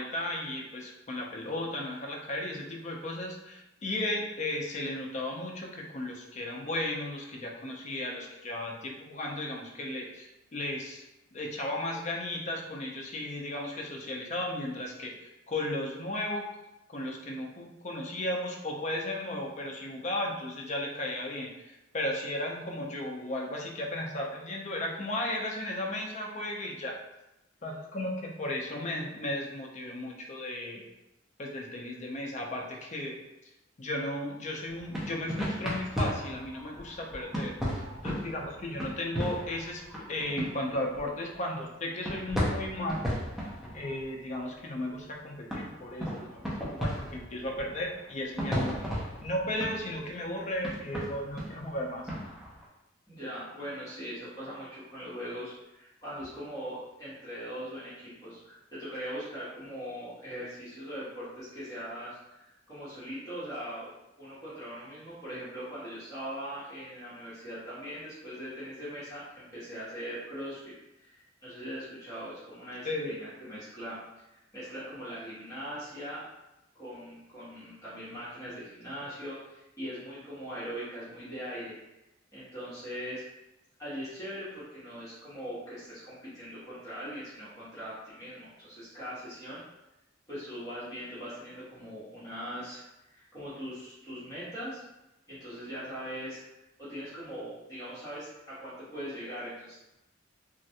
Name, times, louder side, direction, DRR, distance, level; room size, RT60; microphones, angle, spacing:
voice 1, 0.0-11.0 11.3-16.5 16.9-26.9 27.6-30.8 31.4-33.2 33.8-37.6 38.0-43.1 43.7-48.9 49.2-52.1 72.8-73.2, left 1 dB, 40° left, -1 dB, 0.5 m, -35 dB
sound 1, 34.7-41.6 42.0-44.2 44.6-45.0 45.5-52.6, equal, ahead, 0.7 m, -36 dB
voice 2, 53.1-74.0 74.3-76.3 76.7-81.7 82.3-83.2 83.8-89.6 90.3-94.8 95.3-96.4 96.8-99.8, equal, 20° left, -12 dB, 1.1 m, -41 dB
3.2 x 2.4 x 2.7 m, 0.93 s
head